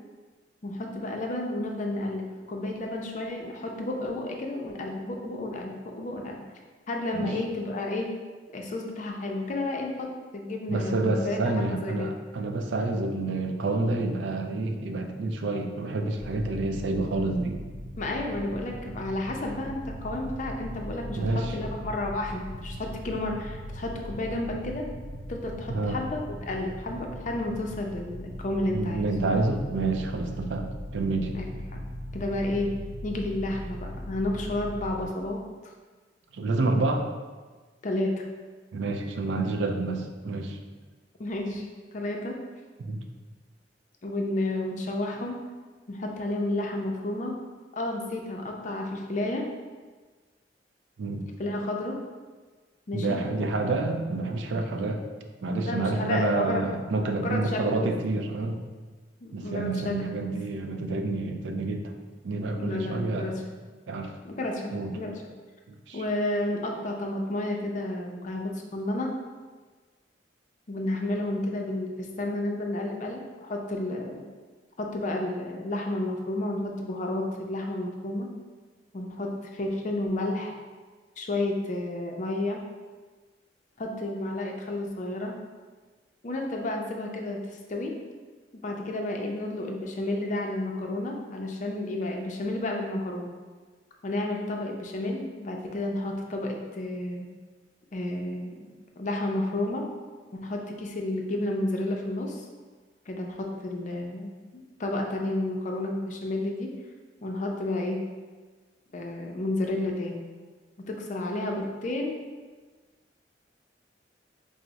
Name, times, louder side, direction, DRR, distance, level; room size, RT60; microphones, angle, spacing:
voice 1, 0.6-6.4 6.9-8.1 8.5-10.1 10.3-11.4 11.8-12.1 18.0-24.8 25.3-29.1 31.3-31.4 32.1-32.7 33.0-35.4 37.8-38.3 41.2-42.4 44.0-45.4 45.9-47.4 47.7-49.4 51.4-52.0 52.9-53.2 55.6-56.6 57.2-57.9 59.2-59.9 62.6-63.3 64.2-65.1 65.9-69.1 70.7-71.9 72.2-74.2 74.8-78.3 78.9-80.5 81.2-82.6 83.8-85.3 86.2-87.4 87.7-87.9 88.6-93.3 94.0-97.3 97.9-98.7 99.0-99.8 100.3-102.4 103.1-106.7 107.2-108.0 108.9-110.2 110.9-112.1, left 1 dB, 45° left, 1 dB, 0.5 m, -31 dB
voice 2, 10.7-17.6 21.1-21.6 25.7-26.1 28.7-31.3 36.3-37.1 38.7-40.6 42.8-43.1 51.0-51.3 52.9-55.0 55.4-58.6 59.3-61.9 62.2-63.3 63.9-64.1 64.7-64.9 65.9-66.0, right 2 dB, 85° right, 4 dB, 0.4 m, -28 dB
sound 1, 16.2-35.1, equal, 45° right, 0.9 m, -39 dB
4.5 x 2.0 x 3.9 m, 1.4 s
head